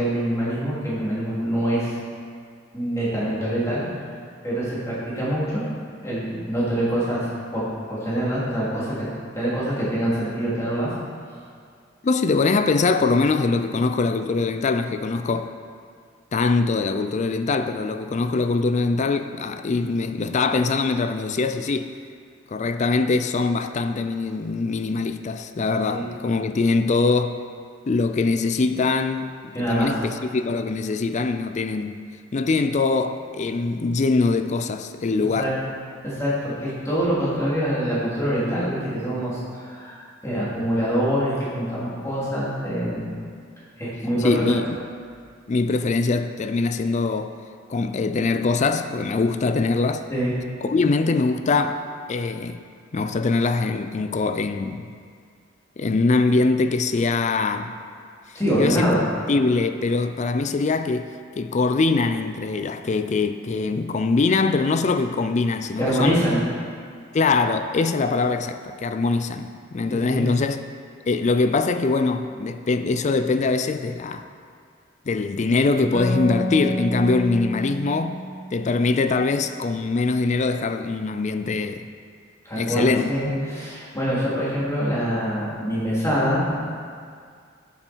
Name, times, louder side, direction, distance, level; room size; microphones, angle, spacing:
voice 1, 0.0-1.9 2.7-3.8 4.4-5.6 6.0-7.3 7.5-9.1 9.3-10.9 25.9-26.1 29.5-29.9 35.2-35.5 36.0-43.1 43.8-44.6 50.1-50.3 58.3-59.0 65.8-66.4 69.9-70.3 82.4-86.5, equal, 15° left, 3.2 m, -25 dB
voice 2, 12.0-15.5 16.3-21.9 22.5-27.4 27.9-32.1 32.3-35.5 44.2-44.8 45.5-47.3 47.7-50.1 50.6-51.8 52.1-52.6 52.9-54.9 55.8-57.7 58.6-59.0 59.3-66.2 67.1-70.6 71.1-74.2 75.1-78.2 78.5-81.9 82.6-83.1, left 3 dB, 35° left, 0.4 m, -23 dB
sound 1, 75.9-79.4, equal, 80° left, 1.7 m, -30 dB
12.5 x 7.8 x 4.5 m
head